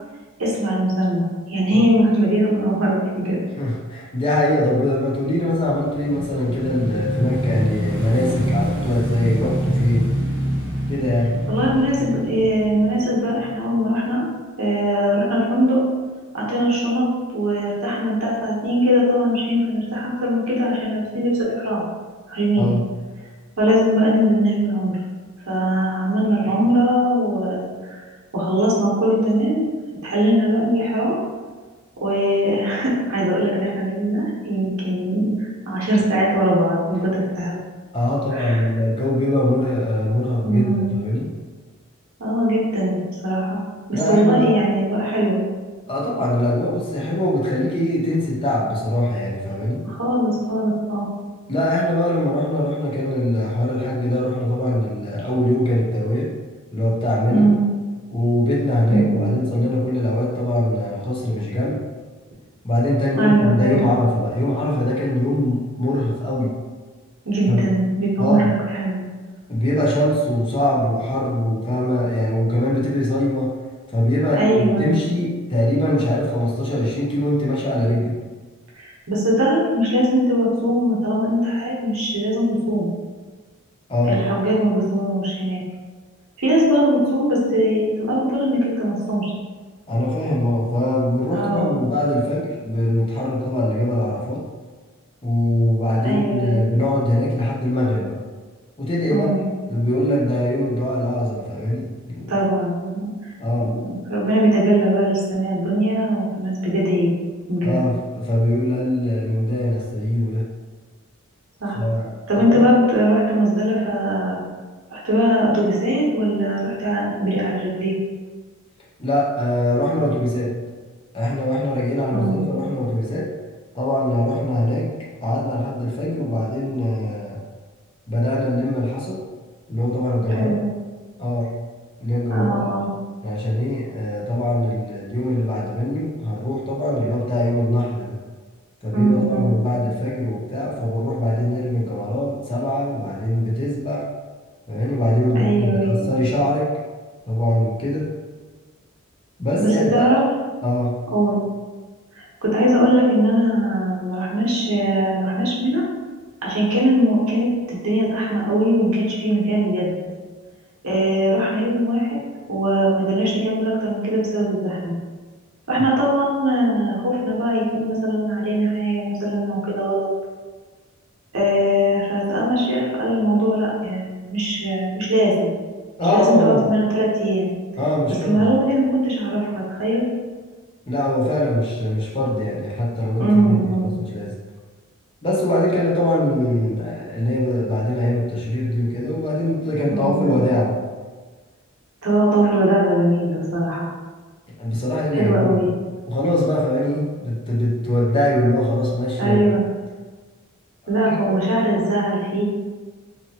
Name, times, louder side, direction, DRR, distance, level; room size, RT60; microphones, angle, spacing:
voice 1, 0.4-3.4 11.5-14.3 14.6-15.8 16.3-21.9 22.3-22.7 23.6-25.0 25.5-28.0 28.3-29.6 30.0-31.2 32.0-37.6 38.3-38.6 40.4-40.9 42.2-43.6 43.9-45.4 49.8-51.1 57.3-57.7 58.9-59.4 63.1-63.8 67.2-69.0 74.4-75.0 78.8-82.9 84.0-85.6 86.4-89.3 91.3-91.7 96.0-96.6 99.1-99.4 102.3-103.3 103.8-107.1 107.5-107.8 111.6-111.8 112.3-114.4 114.9-117.9 122.1-122.5 130.3-130.7 132.3-132.9 138.9-139.6 145.3-146.1 149.6-150.2 151.1-151.4 152.1-155.8 156.4-160.0 160.8-162.2 162.5-165.0 165.7-170.1 171.3-175.5 176.1-177.5 178.2-180.1 183.2-184.0 189.9-190.4 192.0-193.9 195.2-195.7 199.2-199.7 200.9-202.4, right 1 dB, 75° right, -5 dB, 0.9 m, -20 dB
voice 2, 3.6-10.1 10.9-11.3 22.6-22.8 37.9-41.3 43.9-44.5 45.9-49.8 51.5-56.3 56.7-57.5 58.1-61.8 62.6-66.5 67.5-67.6 68.2-68.5 69.5-73.5 73.9-78.1 83.9-84.2 89.9-94.4 95.2-98.2 98.8-99.3 99.7-102.4 103.4-103.7 107.6-110.5 111.7-112.1 112.5-112.7 119.0-120.5 121.1-123.3 123.7-124.9 125.2-127.4 128.1-129.2 129.7-130.5 131.2-131.5 132.0-132.7 133.2-138.2 138.8-144.0 144.7-146.7 147.3-148.1 149.4-150.1 150.6-150.9 176.0-176.7 177.8-178.5 180.9-184.3 185.2-190.8 194.6-195.6 196.1-199.5 201.1-201.4, left 1 dB, 25° left, -5 dB, 0.5 m, -22 dB
Motorcycle / Engine, 5.3-13.7, equal, 5° left, 1.0 m, -26 dB
2.8 x 2.6 x 2.7 m, 1.4 s
head